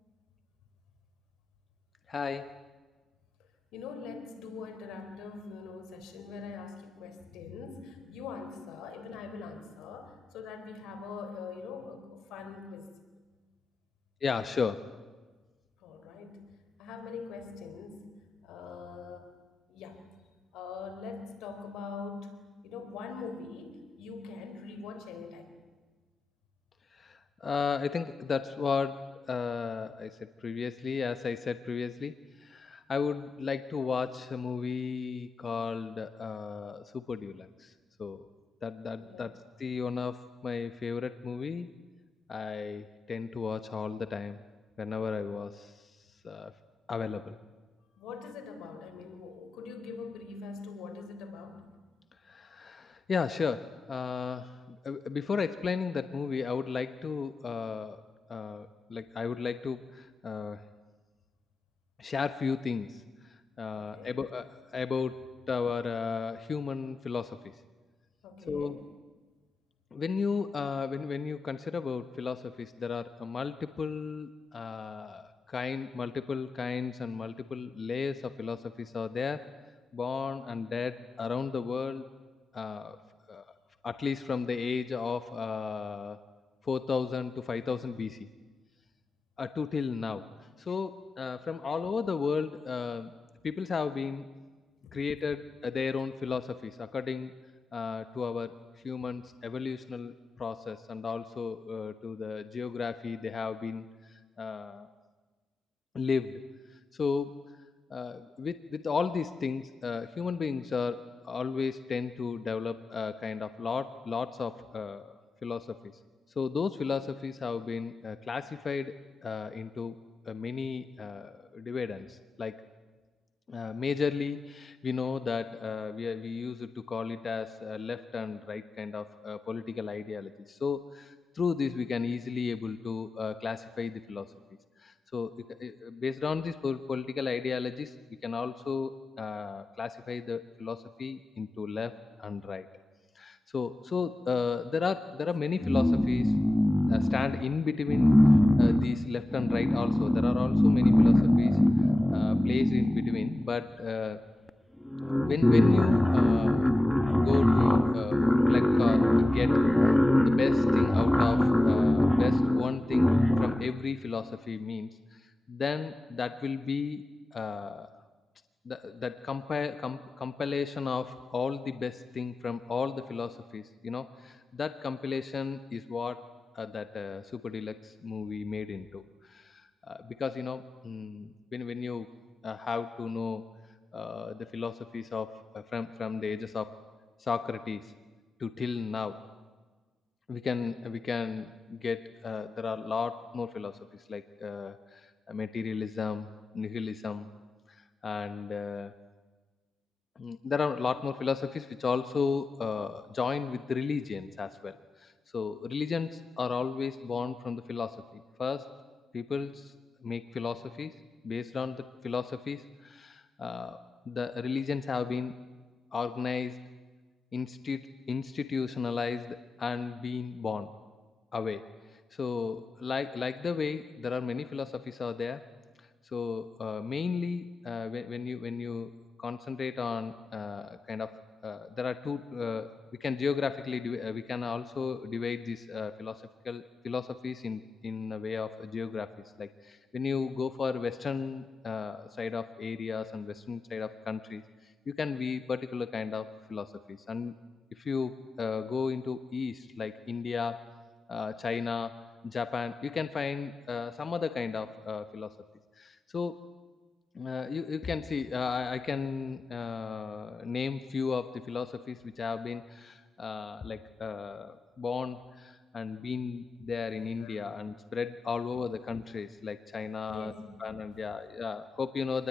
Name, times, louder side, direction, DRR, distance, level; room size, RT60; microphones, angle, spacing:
voice 1, 2.1-2.6 14.2-15.0 26.9-37.7 38.0-38.3 38.6-41.7 42.3-44.4 44.8-45.9 46.2-46.5 46.9-47.3 52.2-58.0 58.3-60.6 62.0-67.4 68.5-68.8 69.9-79.4 79.9-82.0 82.5-83.0 83.3-83.4 83.8-86.2 86.6-88.3 89.4-90.3 90.6-93.1 93.4-94.2 94.9-97.3 97.7-98.5 98.8-104.9 105.9-106.4 106.7-107.4 107.9-115.1 115.4-115.8 116.4-118.9 119.2-119.9 120.2-122.6 123.5-134.3 134.8-135.3 135.6-137.9 138.2-142.7 143.1-146.3 146.9-154.2 155.2-156.7 157.1-163.1 163.4-167.0 167.3-167.9 168.6-182.1 182.4-183.5 183.9-186.8 187.2-187.9 188.4-189.2 190.3-196.3 196.5-197.3 197.7-198.9 200.2-208.7 209.1-209.7 210.0-210.9 211.2-215.4 215.9-216.6 217.3-220.7 221.3-225.5 226.1-228.9 229.2-232.7 233.0-247.3 247.7-250.7 251.1-255.4 255.8-256.4 257.1-270.3 270.6-272.3, left 5 dB, 40° left, 10 dB, 1.1 m, -34 dB
voice 2, 3.7-12.9 15.8-16.4 16.8-18.1 18.4-19.3 19.7-20.0 20.5-22.3 22.6-25.5 39.0-39.3 48.0-51.6 63.7-64.1 68.2-68.8 267.2-267.4 270.1-270.6, left 5 dB, 90° left, 7 dB, 3.9 m, -43 dB
sound 1, 145.6-147.4 147.9-153.6 154.5-154.6 154.9-163.7, left 1 dB, 10° left, 1.1 m, -23 dB
26.5 x 20.5 x 9.5 m, 1.3 s
cardioid pair, 90°, 0 cm